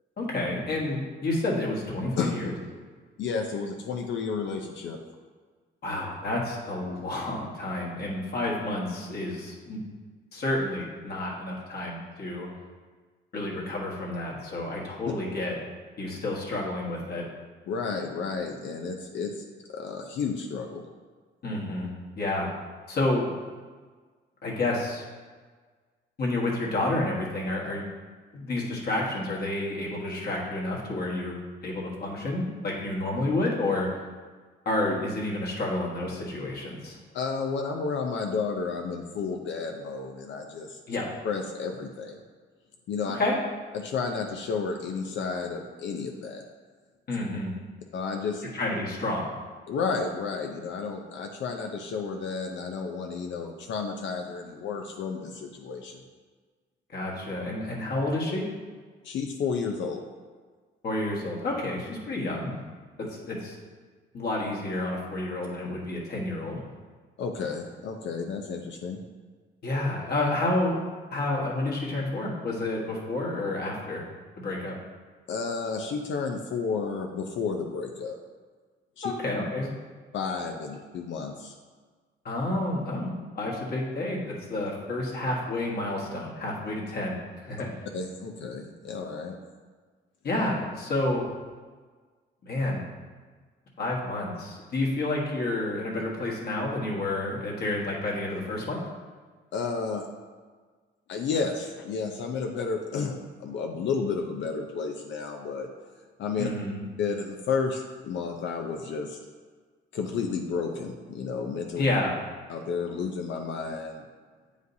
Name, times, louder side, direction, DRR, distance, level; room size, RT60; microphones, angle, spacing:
voice 1, 0.2-2.5 5.8-9.8 10.3-12.5 13.3-15.6 16.0-17.3 21.4-22.6 22.9-23.3 24.4-25.0 26.2-27.8 28.3-33.9 34.6-37.0 40.9-41.0 43.1-43.3 47.1-47.5 48.5-49.3 56.9-58.4 60.8-62.5 63.0-63.5 64.1-66.6 69.6-70.8 71.1-74.0 74.4-74.7 79.0-79.7 82.2-87.7 90.2-91.3 92.4-92.8 93.8-98.8 106.4-106.8 111.8-112.2, left 2 dB, 55° left, -3 dB, 1.5 m, -30 dB
voice 2, 3.2-5.0 17.7-19.4 19.7-20.9 37.1-40.8 41.2-42.2 42.9-43.2 43.7-46.4 47.9-48.4 49.7-56.0 59.0-60.0 67.2-69.0 75.3-78.2 79.0-79.1 80.1-81.5 87.9-89.3 99.5-100.1 101.1-105.7 106.2-106.5 107.0-109.2 109.9-111.8 112.5-114.1, left 5 dB, 70° left, 3 dB, 0.6 m, -31 dB
7.8 x 5.0 x 2.7 m, 1.5 s
cardioid pair, 90°, 20 cm